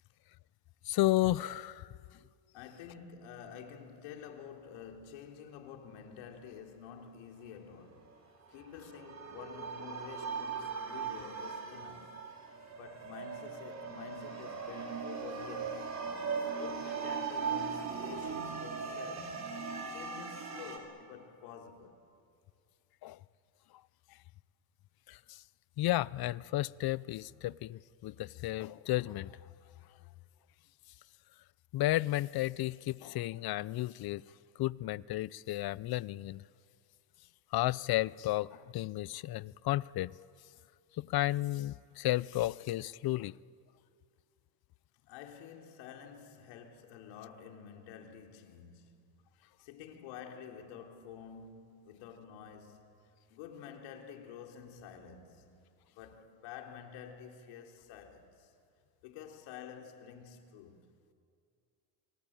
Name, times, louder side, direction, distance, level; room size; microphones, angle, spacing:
voice 1, 0.9-1.9 23.0-23.2 25.1-25.4 25.8-29.3 31.7-34.2 34.6-36.4 37.5-40.1 41.0-43.3, left 16 dB, 50° left, 0.7 m, -33 dB
voice 2, 2.5-8.1 8.5-12.3 12.7-15.9 16.6-19.4 19.9-22.0 45.1-49.0 49.6-55.6 55.9-58.5 59.0-60.8, left 7 dB, 80° left, 4.0 m, -49 dB
sound 1, 8.4-20.8, right 5 dB, 30° right, 5.2 m, -39 dB
29.0 x 23.0 x 9.0 m
supercardioid pair, 95°, 50 cm